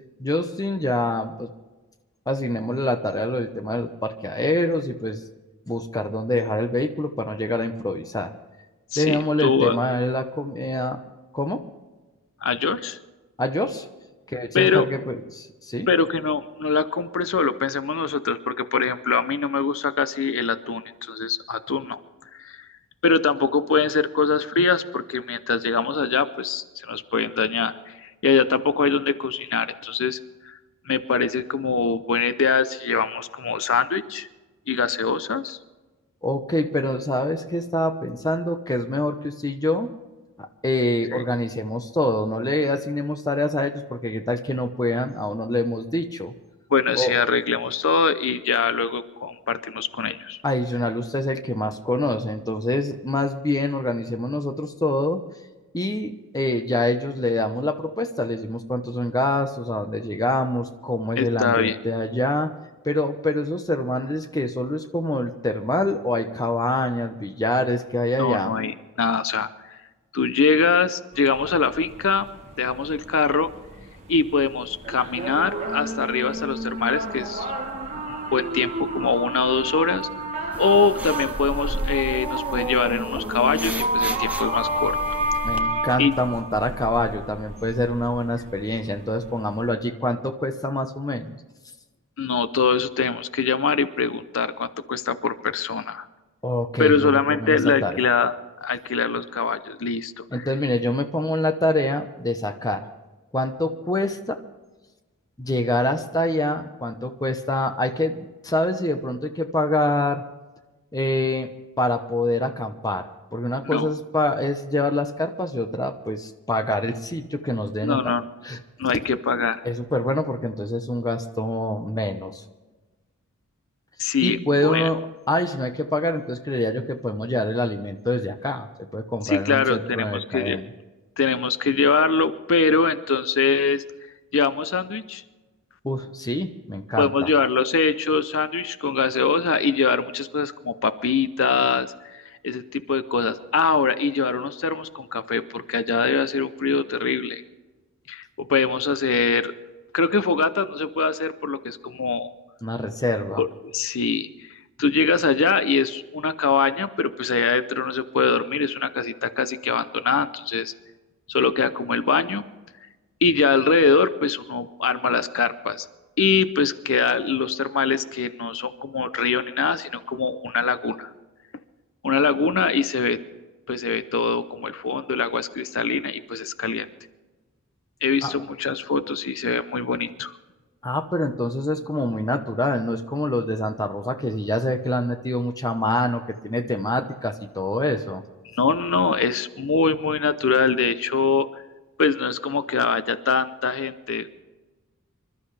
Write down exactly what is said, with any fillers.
Justin ya pues asignémosle la tarea lo del tema de los parqueaderos y pues buscar dónde dejar el vehículo para no llegar a improvisar. Sí, Dejémosle el tú tema de la comida, ¿cómo? a George, A Josh, que se pero, encargue pues, pero ¿sí? que no, no la compre solo, pensemos nosotros, porque por ejemplo a mí no me gusta casi el atún, entonces atún no. Pero tampoco pueden ser cosas frías porque mientras llegamos allá, pues se nos pueden dañar. Y allá tampoco hay donde cocinar. Entonces, me parece como buena idea si llevamos como sándwich y gaseosas. Ok, pero ¿sabes qué estaba pensando? Que es mejor que usted y yo eh, Sí. organicemos todo, no le asignemos tareas a ellos porque qué tal que no puedan, aún no le hemos dicho. Bueno, sí, O arreglemos todo y ya luego compartimos con ellos. adicional, usted es el que más conoce, entonces más bien organicemos nosotros todo y eh, ya a ellos le damos la propuesta, le decimos cuántos son gastos, a dónde llegamos, cómo es el Está bien. ambiente allá, pero, pero esos termales que solo es como el termal o hay cabañas, billares que hay No, no allá. hay nada. O sea, tú llegas, llegamos a la finca, dejamos el carro y podemos caminar hasta arriba, hasta los termales, que es un buen tiempo, como una o dos horas. O también podemos, eh, nos pueden llevar en unos caballos y pues el tiempo es más corto. Me encanta Y montar a caballo, también puede ser una buena experiencia, entonces pongámoslo allí, ¿cuánto cuesta más o menos? no todo eso tenemos que llamar y preguntar cuánto cuesta por persona. Ok, Pero yo me pongo en solamente la esa tarea. alquilada, alquilar los caballos, listo. Entonces, mire, yo me pongo en la tarea de sacar cuánto cuesta llegar hasta allá, cuánto cuesta, hay que, ¿sabes si de pronto hay que pagar eh, para poder acampar? Porque una cosa No, es, pa- es llevar las carpas y otra, pues, pagar el sitio que nos den. no, no, no hay que pagar. Es súper bueno porque entonces es un gasto menos. Y Sí, puede bueno, uno, ay, si no hay que pagar, entonces creería yo que podemos llevar el alimento desde acá. Se puede sí, comprar en un claro, centro de tenemos que, lle- cadena. tenemos que llevarlo, pero entonces llevamos sándwich. Uf, sí, me Podemos encanta. llevar los hechos, sándwich con gaseosa y llevar muchas cosas como papitas, ese tipo de cosas. Ahora, y llevar unos termos con café, porque allá debe hacer un frío terrible. O podemos hacer, creo que fogatas no se puede hacer por lo que es como, Una reserva. por- si tú llegas allá y es una cabaña, pero pues allá adentro no se puede dormir, es una casita casi que abandonada, entonces solo queda como el baño y ya alrededor pues uno arma las carpas y pues quedan los termales que no son como río ni nada, sino como una laguna. Una laguna y se ve, pues se ve todo como el fondo, el agua es cristalina y pues es caliente. He visto Ah, muchas fotos y se ve muy bonito. ah, pero entonces es como muy natural, no es como los de Santa Rosa que sí ya se ve que le han metido mucha mano, que tiene temáticas y todo eso. No, no, no, es muy, muy natural. De hecho, pues no es como que haya tanta gente.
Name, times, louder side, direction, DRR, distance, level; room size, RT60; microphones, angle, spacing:
voice 1, 0.2-1.5 2.3-5.2 5.7-8.3 9.0-11.0 11.3-11.6 13.4-13.9 14.3-15.9 36.2-39.9 40.6-46.3 46.9-47.2 50.4-55.2 55.7-62.5 62.8-68.5 85.4-91.4 96.4-98.0 100.3-102.8 103.3-104.4 105.4-110.3 110.9-118.1 118.4-118.6 119.6-122.4 124.0-125.0 125.3-130.7 135.8-137.3 152.6-153.4 178.2-178.4 180.8-188.2, left 1 dB, 15° left, 8 dB, 0.9 m, -25 dB
voice 2, 8.9-9.8 12.4-13.0 14.5-14.8 15.9-22.0 22.4-22.6 23.0-30.2 30.5-30.6 30.9-34.3 34.7-35.6 41.1-41.2 46.7-50.4 61.2-61.8 68.2-69.5 70.1-72.3 72.6-73.5 74.1-77.5 77.9-80.1 80.6-85.0 86.0-86.1 92.2-96.0 96.8-98.3 98.6-100.5 113.7-113.9 117.8-118.2 118.8-119.6 124.0-124.9 129.2-130.6 131.2-133.8 134.3-135.2 137.0-147.4 148.1-148.2 148.5-149.5 149.9-152.3 153.4-153.5 153.7-154.3 154.8-160.7 161.3-162.4 163.2-165.8 166.2-171.1 172.0-173.2 173.7-176.9 178.0-180.3 188.5-191.5 192.0-194.3, left 5 dB, 65° left, 14 dB, 0.6 m, -23 dB
sound 1, 71.1-89.7, right 1 dB, 30° right, 1.9 m, -30 dB
sound 2, 80.5-85.6, right 2 dB, 5° right, 0.6 m, -38 dB
26.0 x 12.5 x 3.3 m, 1.2 s
head